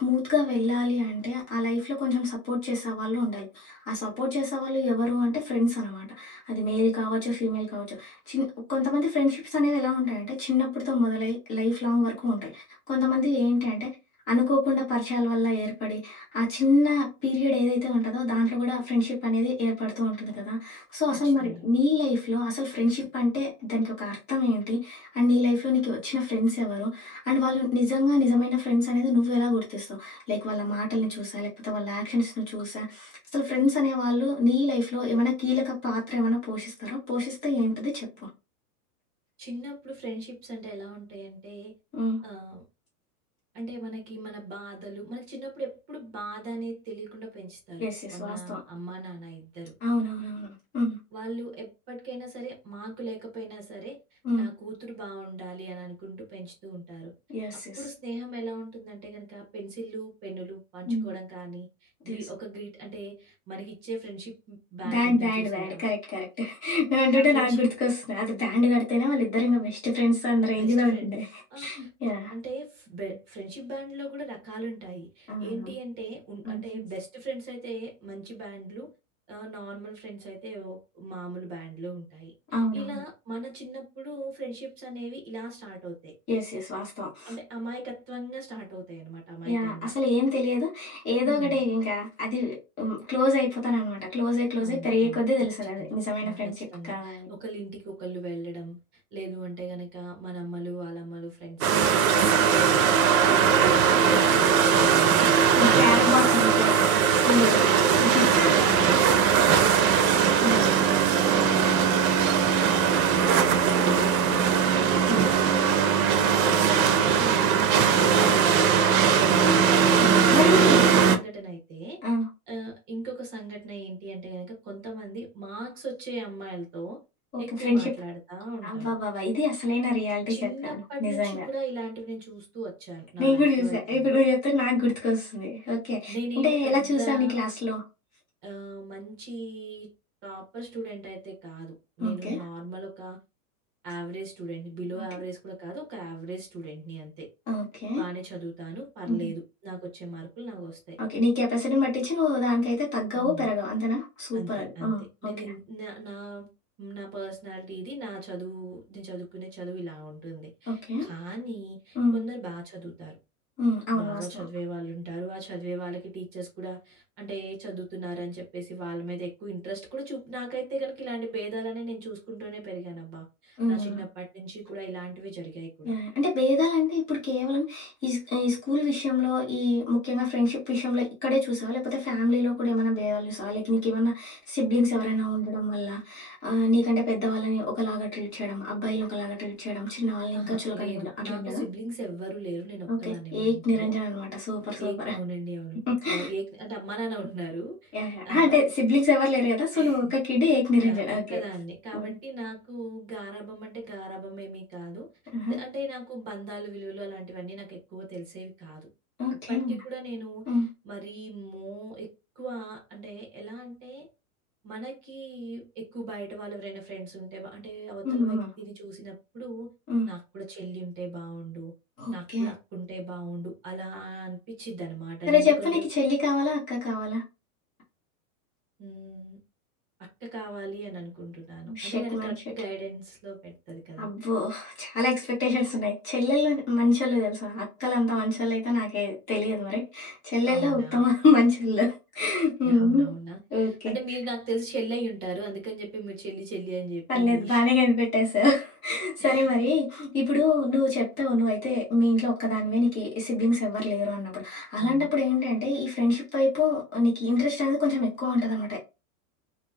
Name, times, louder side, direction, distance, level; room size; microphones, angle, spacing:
voice 1, 0.0-13.9 14.3-38.1 41.9-42.2 47.8-48.6 49.8-51.0 54.2-54.5 57.3-57.8 60.9-61.1 62.1-62.3 64.8-72.3 75.3-75.7 76.4-76.8 82.5-83.0 86.3-87.3 89.4-97.3 102.1-102.5 105.6-107.6 108.0-108.6 110.4-110.7 115.1-115.4 120.0-120.8 122.0-122.3 127.3-127.9 128.6-131.4 133.2-137.8 142.0-142.4 145.0-145.1 147.5-148.0 149.1-149.3 151.0-155.3 160.7-161.1 162.0-162.2 163.6-164.4 173.6-174.0 175.8-191.6 192.9-195.2 195.9-196.3 197.9-201.4 201.9-202.2 205.3-205.6 209.2-209.8 210.5-210.7 218.0-218.5 219.9-220.1 222.0-222.5 225.3-227.2 231.6-232.3 234.0-243.1 243.5-243.9 247.1-258.8, left 2 dB, 25° left, 0.8 m, -26 dB
voice 2, 21.1-21.7 39.4-41.7 42.2-42.6 43.5-49.7 51.1-57.1 57.5-65.8 67.1-67.7 70.6-71.1 71.5-71.9 72.3-78.9 79.3-86.1 87.3-89.9 91.2-91.6 94.6-95.2 95.8-95.9 96.2-98.8 99.1-106.2 107.5-118.6 120.4-122.0 122.5-127.0 127.4-129.0 130.3-134.1 136.1-137.3 138.4-139.9 140.2-143.2 143.8-147.3 148.0-151.0 153.1-153.5 154.3-154.9 155.2-156.5 156.8-163.2 163.9-176.0 190.3-193.9 194.8-195.8 196.1-198.6 199.7-200.2 200.8-205.1 205.5-208.9 209.5-214.1 214.6-219.7 220.0-221.7 222.1-225.8 228.8-229.4 230.0-234.1 240.5-241.0 242.6-247.7 249.2-249.7 254.8-255.1, right 2 dB, 35° right, 0.9 m, -38 dB
snowmobiles pull away constant noise, 101.6-121.2, right 7 dB, 70° right, 0.6 m, -20 dB
2.9 x 2.1 x 2.2 m
supercardioid pair, 150°, 45 cm